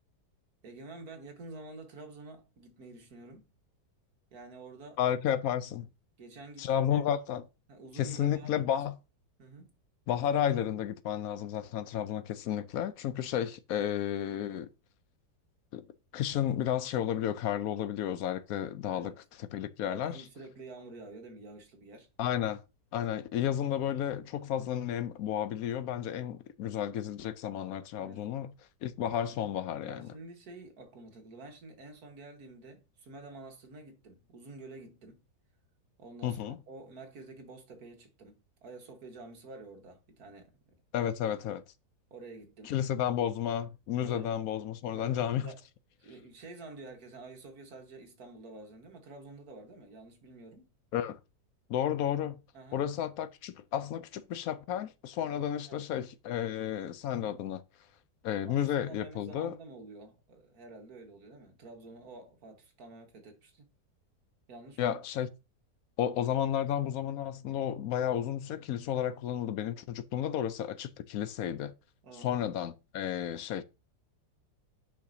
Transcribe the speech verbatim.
Egemen, ben yakın zamanda Trabzon'a gitmeyi düşünüyorum. Yani orada Harika yaparsın. geçen Trabzon gittiğimde zaten ha, uzun bir süre kesinlikle kalmak bah için. Hı hı. bahar aylarında gitmen lazım zaten Trabzon'a kesinlikle. Çünkü şey e, kışın biraz şey olabiliyor, karlı olabiliyor özellikle dağlık, tepelik Zaten yerler. sürekli yağmur yağıyor değil mi? Yağışlı bir yer. Aynen. Aynen. Yazın da böyle çok fazla nem boğabiliyor. Bence en güzel gezilecek zamanlar Aynen. Trabzon'u ilkbahar, sonbahar Ya yani. şimdi şey aklıma takıldı. Ben şimdi en son geldiğimde Sümele Manastırı'na gittim. Uzungöl'e gittim. Hı Ondan sonra hı. o merkezdeki Boztepe'ye çıktım. Ayasofya Camisi var ya orada bir tane. Evet, evet, evet. Oraya gittim. Kiliseden bozma, Aynen. müzeden bozma, sonradan cami Ya yaptı. e, şey zannediyor herkes, yani Ayasofya sadece İstanbul'da var zannediyor ama Trabzon'da da var değil mi? Yanlış bilmiyorum. Evet. Doğru, doğru. Aha. Orası hatta küçük, aslında küçük bir şapel. Sonradan işte Aynen. şey, e, sen de adını, e, Fatih müze Sultan Mehmet yapıldı. zamanında mı oluyor? Ee, Herhalde öyle oluyor değil mi? Trabzon'u o Fatih Sultan Mehmet fethetmişti. Yanlış mı? Ya şey, o, o zamanlardan bu zamana aslında o bayağı uzun bir süre kilise olarak kullanıldı. Benim çocukluğumda da orası açıktı, kiliseydi. Aa. Sonradan e, şey,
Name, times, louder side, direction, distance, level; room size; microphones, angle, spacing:
voice 1, 0.6-3.5 4.3-5.0 6.2-7.0 7.7-8.7 9.4-9.7 18.9-19.2 19.8-22.1 28.0-28.3 29.8-35.2 36.0-40.6 41.0-41.1 42.1-42.8 44.0-44.3 44.9-45.6 46.0-50.7 52.5-52.8 55.7-55.8 58.4-63.7 64.5-64.9 70.2-70.3 72.0-72.3, right 3 dB, 55° right, 1.9 m, -49 dB
voice 2, 5.0-5.9 6.6-7.4 7.9-8.9 10.1-14.7 15.7-15.9 16.1-19.1 19.4-20.2 22.2-22.6 22.9-28.5 28.8-30.1 36.2-36.6 40.9-41.6 42.7-45.5 50.9-51.2 51.7-52.4 52.7-57.6 58.2-59.5 64.8-65.3 66.0-71.7 72.2-73.6, left 10 dB, 70° left, 0.8 m, -32 dB
8.2 x 6.0 x 2.7 m
omnidirectional pair, 2.0 m